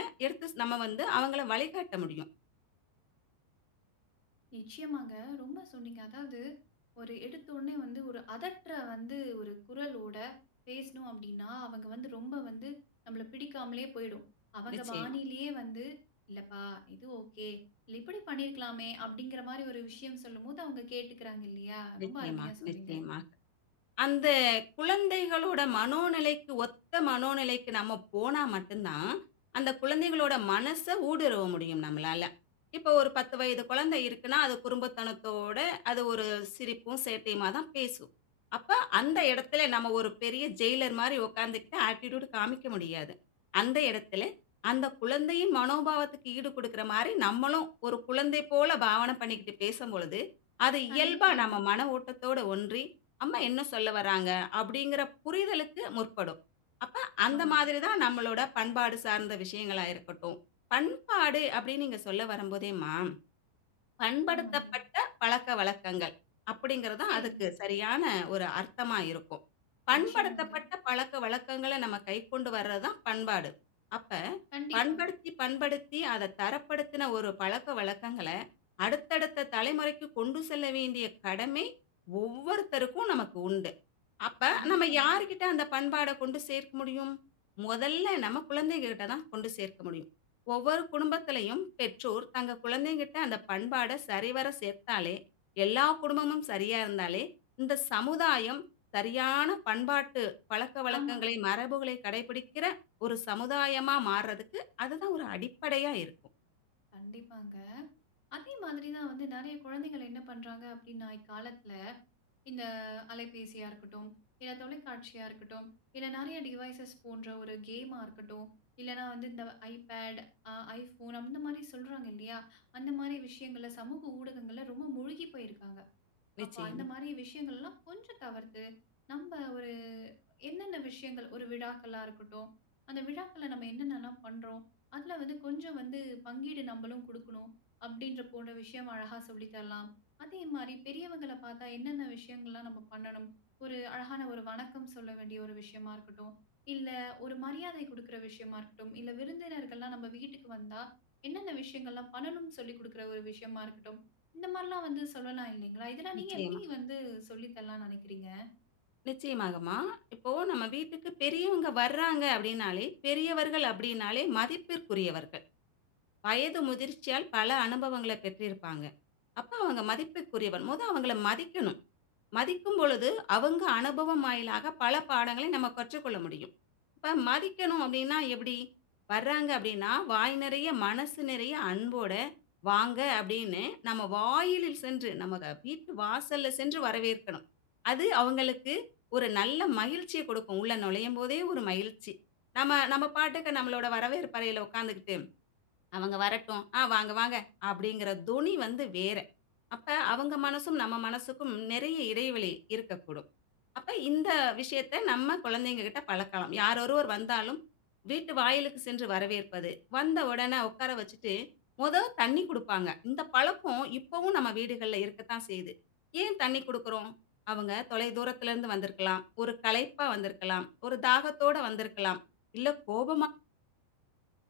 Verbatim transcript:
எடுத்து நம்ம வந்து அவங்கள வழிகாட்ட முடியும். நிச்சயமாங்க. ரொம்ப சொன்னீங்க. அதாவது ஒரு எடுத்தோனே வந்து ஒரு அதட்ற வந்து ஒரு குரலோட பேசணும் அப்டின்னா, அவங்க வந்து ரொம்ப வந்து நம்மள பிடிக்காமலே போயிடும். அவங்க நிச்சயமா. பாணியிலேயே வந்து, "இல்லப்பா இது ஓகே. இல்ல இப்படி பண்ணியிருக்கலாமே" அப்படிங்கிற மாரி ஒரு விஷயம் சொல்லும்போது அவங்க கேட்டுக்கிறாங்க இல்லையா? ரொம்ப நிச்சயமா, அருமையா சொன்னீங்க. நிச்சயமா. அந்த குழந்தைகளோட மனோநிலைக்கு ஒத்த மனோநிலைக்கு நம்ம போனா மட்டும் தான், அந்த குழந்தைகளோட மனச ஊடுருவ முடியும் நம்மளால. இப்போ ஒரு பத்து வயது குழந்தை இருக்குன்னா, அது குறும்புத்தனத்தோட அது ஒரு சிரிப்பும், சேட்டையுமா தான் பேசும். அப்ப அந்த இடத்துல நம்ம ஒரு பெரிய ஜெயிலர் மாரி உட்கார்ந்துகிட்டு ஆட்டிட்யூட் காமிக்க முடியாது. அந்த இடத்துல அந்த குழந்தையின் மனோபாவத்துக்கு ஈடு குடுக்குற மாரி நம்மளும் ஒரு குழந்தை போல பாவனை பண்ணிக்கிட்டு பேசும்பொழுது, அது இயல்பா கண்டிப்பாங்க. நம்ம மன ஓட்டத்தோட ஒன்றி அம்மா என்ன சொல்ல வராங்க? அப்படிங்கிற புரிதலுக்கு முற்படும். அப்ப அந்த ஆமா. மாதிரி தான் நம்மளோட பண்பாடு சார்ந்த விஷயங்களா இருக்கட்டும். பண்பாடு அப்படின்னு நீங்க சொல்ல வரும்போதேம்மா, ஆமாங்க. பண்படுத்தப்பட்ட பழக்கவழக்கங்கள் அப்படிங்கிறது தான் சரிங்க. அதுக்கு சரியான ஒரு அர்த்தமா இருக்கும். நிச்சயமாங்க. பண்படுத்தப்பட்ட பழக்கவழக்கங்கள நம்ம கைக்கொண்டு வர்றது தான் பண்பாடு. அப்ப கண்டிப்பா. பண்படுத்தி, பண்படுத்தி அத தரப்படுத்தின ஒரு பழக்கவழக்கங்கள அடுத்தடுத்த தலைமுறைக்கு கொண்டு செல்ல வேண்டிய கடமை ஒவ்வொருத்தருக்கும் நமக்கு உண்டு. அப்ப நம்ம கண்டிப்பாங்க. யார்கிட்ட அந்த பண்பாட கொண்டு சேர்க்க முடியும்? முதல்ல நம்ம குழந்தைங்ககிட்ட தான் கொண்டு சேர்க்க முடியும். ஒவ்வொரு குடும்பத்திலயும் பெற்றோர் தங்க குழந்தைங்கிட்ட அந்த பண்பாட சரிவர சேர்த்தாலே, எல்லா குடும்பமும் சரியா இருந்தாலே, இந்த சமுதாயம் சரியான பண்பாட்டு ஆமா. பழக்கவழக்கங்களை, மரபுகளை கடைபிடிக்கிற ஒரு சமுதாயமா மாறுறதுக்கு அதுதான் ஒரு அடிப்படையா இருக்கும். கண்டிப்பாங்க. அதே மாதிரி தான் வந்து நெறைய குழந்தைகள் என்ன பண்றாங்க அப்டின்னா, இக்காலத்துல இந்த அலைபேசியா இருக்கட்டும், இல்ல தொலைக்காட்சியா இருக்கட்டும், இல்ல நெறைய டிவைசஸ் போன்ற ஒரு கேமா இருக்கட்டும், இல்லன்னா வந்து இந்த iPad, அ iPhone அந்த மாரி சொல்றாங்க இல்லையா? அந்த மாரி விஷயங்கள்ல சமூக ஊடகங்கள்ல ரொம்ப மூழ்கி போயிருக்காங்க. அப்ப அந்த நிச்சயமா. மாரி விஷயங்கள்லாம் கொஞ்சம் தவிர்த்து, நம்ப ஒரு என்னென்ன விஷயங்கள் ஒரு விழாக்களா இருக்கட்டும், அந்த விழாக்கள்ல நம்ம என்னென்னலாம் பண்றோம், அதுல வந்து கொஞ்சம் வந்து பங்கீடு நம்பளும் குடுக்கணும், அப்டின்ற போன்ற விஷயம் அழகா சொல்லி தரலாம். அதே மாரி பெரியவங்கள பார்த்தா என்னென்ன விஷயங்கள்லாம் நம்ம பண்ணணும், ஒரு அழகான ஒரு வணக்கம் சொல்ல வேண்டிய ஒரு விஷயமா இருக்கட்டும், இல்ல ஒரு மரியாதை குடுக்குற விஷயமா இருக்கட்டும், இல்ல விருந்தினர்கள்லாம் நம்ம வீட்டுக்கு வந்தா, என்னென்ன விஷயங்கள்லாம் பண்ணணும்னு சொல்லிக் குடுக்குற ஒரு விஷயமா இருக்கட்டும். இந்த மாரிலாம் வந்து சொல்லலாம் இல்லைங்களா? இதெல்லாம் நீங்க எப்படி நிச்சயமா. வந்து சொல்லி தரலாம்னு நெனைக்கிறீங்க? நிச்சயமாகம்மா. இப்போ நம்ம வீட்டுக்கு பெரியவங்க வர்றாங்க அப்படின்னாலே, பெரியவர்கள் அப்படின்னாலே மதிப்பிற்குரியவர்கள். வயது முதிர்ச்சியால் பல அனுபவங்கள பெற்றிருப்பாங்க. அப்ப அவங்க மதிப்பிற்குரியவர். மொத அவங்கள மதிக்கணும். மதிக்கும் பொழுது, அவங்க அனுபவம் வாயிலாக பல பாடங்களை நம்ம கற்றுக்கொள்ள முடியும். இப்ப மதிக்கணும் அப்படின்னா எப்படி? வர்றாங்க அப்படின்னா, வாய் நிறைய, மனசு நிறைய அன்போட, "வாங்க" அப்படின்னு நம்ம வாயிலில் சென்று, நம்ம வீட்டு வாசல்ல சென்று வரவேற்கணும். அது அவங்களுக்கு ஒரு நல்ல மகிழ்ச்சிய கொடுக்கும். உள்ள நுழையும்போதே ஒரு மகிழ்ச்சி. நம்ம நம்ம பாட்டுக்கு நம்மளோட வரவேற்பு அறையில உட்காந்துக்கிட்டு அவங்க வரட்டும். "ஆ வாங்க, வாங்க" அப்படிங்கிற தொனி வந்து வேற. அப்ப அவங்க மனசும், நம்ம மனசுக்கும் நிறைய இடைவெளி இருக்கக்கூடும். அப்ப இந்த விஷயத்த நம்ம குழந்தைங்க கிட்ட பழக்கலாம். யார் ஒருவர் வந்தாலும் வீட்டு வாயிலுக்கு சென்று வரவேற்பது. வந்த உடனே உட்கார வச்சுட்டு, மொத தண்ணி குடுப்பாங்க. இந்த பழக்கம் இப்பவும் நம்ம வீடுகள்ல இருக்கத்தான் செய்யுது. ஏன் தண்ணி குடுக்குறோம்? அவங்க தொலைதூரத்துல இருந்து வந்திருக்கலாம். ஒரு களைப்பா வந்திருக்கலாம். ஒரு தாகத்தோட வந்திருக்கலாம். இல்ல கோபமா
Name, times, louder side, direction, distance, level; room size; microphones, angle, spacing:
voice 1, 0.0-2.2 14.9-15.1 22.0-23.2 24.0-29.2 29.5-32.3 32.7-38.0 38.5-43.1 43.5-44.3 44.6-50.3 50.6-52.9 53.2-56.4 56.8-60.4 60.7-63.2 64.0-66.1 66.5-69.4 69.9-73.5 73.9-74.4 74.7-78.5 78.8-81.7 82.1-83.7 84.2-87.2 87.6-90.0 90.5-95.2 95.6-97.3 97.6-98.6 98.9-106.1 126.4-126.8 156.3-156.6 159.1-160.0 160.2-165.3 166.2-168.9 169.4-171.8 172.3-176.5 177.0-178.7 179.1-182.3 182.6-187.4 187.9-188.9 189.1-192.1 192.6-195.3 195.9-199.2 199.7-203.2 203.9-207.6 208.1-211.5 211.8-215.7 216.1-217.1 217.5-222.2 222.5-223.3, left 13 dB, 85° left, 2.9 m, -32 dB
voice 2, 4.5-6.5 7.0-10.3 10.7-12.7 13.1-14.2 14.5-15.9 16.3-17.6 17.9-23.0 50.9-51.6 57.2-57.6 64.3-64.7 67.1-67.4 69.9-70.6 74.5-75.0 84.5-85.2 100.9-101.5 106.9-107.9 108.3-112.0 112.4-114.1 114.4-115.7 115.9-118.5 118.8-125.8 126.4-128.7 129.1-130.1 130.4-132.5 132.9-134.6 134.9-137.5 137.8-139.9 140.2-143.3 143.6-146.3 146.7-150.9 151.2-154.0 154.3-158.5, left 2 dB, 45° left, 0.7 m, -42 dB
17.0 x 7.6 x 2.6 m
omnidirectional pair, 4.9 m